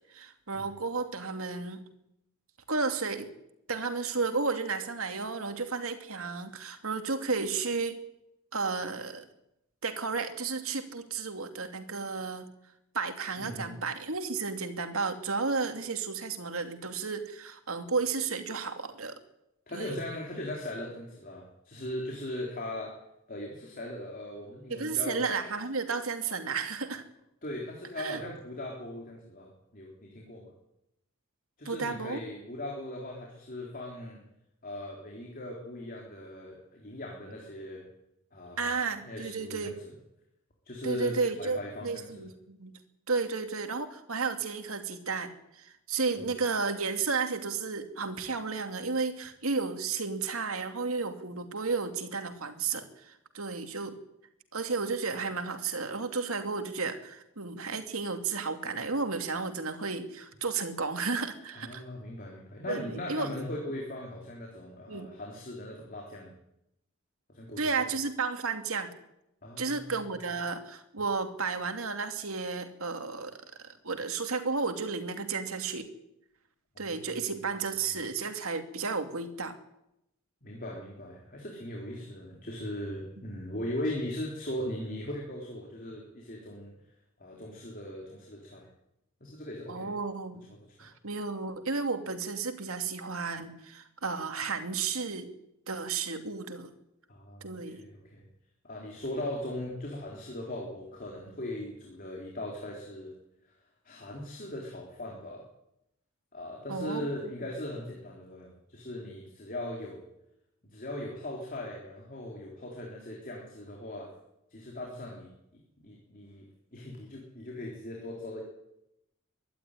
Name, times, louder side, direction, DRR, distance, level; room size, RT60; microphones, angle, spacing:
voice 1, 0.1-1.8 2.7-3.3 3.7-8.0 8.5-9.2 9.8-12.5 12.9-19.2 19.7-19.9 24.7-27.0 28.0-28.2 31.6-32.2 38.6-39.8 40.8-42.7 43.1-54.0 54.5-61.8 62.7-63.3 64.9-65.1 67.6-68.9 69.6-73.4 73.8-75.9 76.8-79.6 89.7-90.4 90.8-95.3 95.7-96.7 97.4-97.8 106.7-107.3, right 4 dB, 80° right, 7 dB, 2.5 m, -33 dB
voice 2, 13.4-13.8 19.7-22.9 23.3-25.3 27.4-30.5 31.6-34.2 34.6-37.9 38.3-38.8 39.0-39.9 40.7-42.3 46.3-46.4 61.5-66.3 67.3-67.9 69.4-70.0 76.8-77.1 78.0-78.1 80.4-86.7 87.2-88.7 89.2-89.9 90.8-90.9 97.1-98.2 98.6-103.1 103.8-105.4 106.3-110.0 110.7-114.1 114.5-118.4, left 1 dB, 40° left, -1 dB, 3.9 m, -39 dB
23.0 x 12.0 x 10.0 m, 0.85 s
head